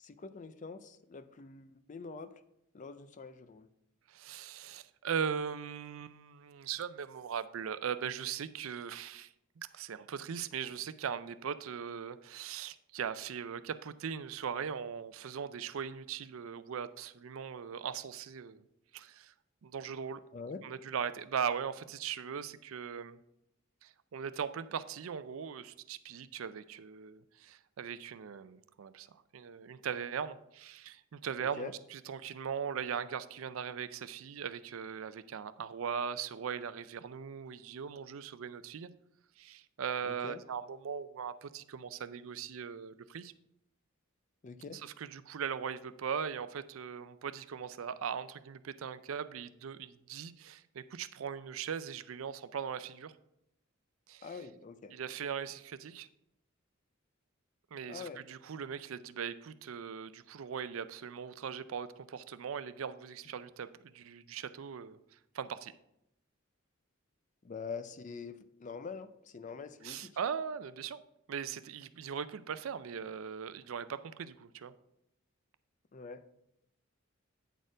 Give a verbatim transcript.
C'est quoi ton expérience la plus mémorable lors d'une soirée jeux de rôle? Hem, soit mémorable, heu, bah, je sais que c'est un peu triste, mais je sais qu'il y a un de mes potes, heu, qui a fait, heu, capoter une soirée en faisant des choix inutiles, heu, ou absolument, heu, insensés, heu, dans le jeu de rôle. Ah ouais? On a dû l'arrêter. Bah, ouais, en fait, si tu veux, c'est que, mmh, on était en pleine partie, en gros, heu, c'était typique avec, heu, avec une, hem, comment on appelle ça? Une, une taverne. Une taverne, on OK. discutait tranquillement. Là, il y a un garde qui vient d'arriver avec sa fille, avec, heu, avec un un roi. Ce roi, il arrive vers nous, il dit: «Oh mon Dieu, sauvez notre fille». Heu, OK. c'est un moment où un pote, il commence à négocier, heu, le prix. OK. Sauf que du coup, là, le roi, il veut pas et en fait, heu, mon pote, il commence à à entre guillemets «péter un câble» et il de il dit: «Écoute, je prends une chaise et je lui lance en plein dans la figure». Ah oui, OK. Il a fait un réussite critique, mais Ah sauf que ouais. du coup, le mec, il a dit: «Bah écoute, heu, du coup, le roi, il est absolument outragé par votre comportement et les gardes vous expirent du tap du du château, heu, fin de partie». Bah, c'est normal, hein, c'est normal, c'est l'éthique. Ah, ouais, bien sûr, mais c'était il il aurait pu ne pas le faire, mais heu, il aurait pas compris du coup, tu vois? Ouais.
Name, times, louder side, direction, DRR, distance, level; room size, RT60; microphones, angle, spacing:
voice 1, 0.0-2.3 2.7-3.7 20.3-20.6 31.4-31.7 40.0-40.4 44.4-44.8 54.2-54.9 57.8-58.2 67.4-70.1 75.9-76.3, left 4 dB, 40° left, 12 dB, 0.4 m, -45 dB
voice 2, 4.1-9.3 9.6-18.6 18.9-19.3 19.6-20.2 20.6-23.2 23.8-38.9 39.4-43.3 44.7-53.1 54.1-54.3 54.9-56.1 57.7-65.0 65.3-65.7 69.8-71.0 71.3-74.7, right 7 dB, 80° right, 13 dB, 0.4 m, -39 dB
9.1 x 4.2 x 5.1 m, 0.80 s
head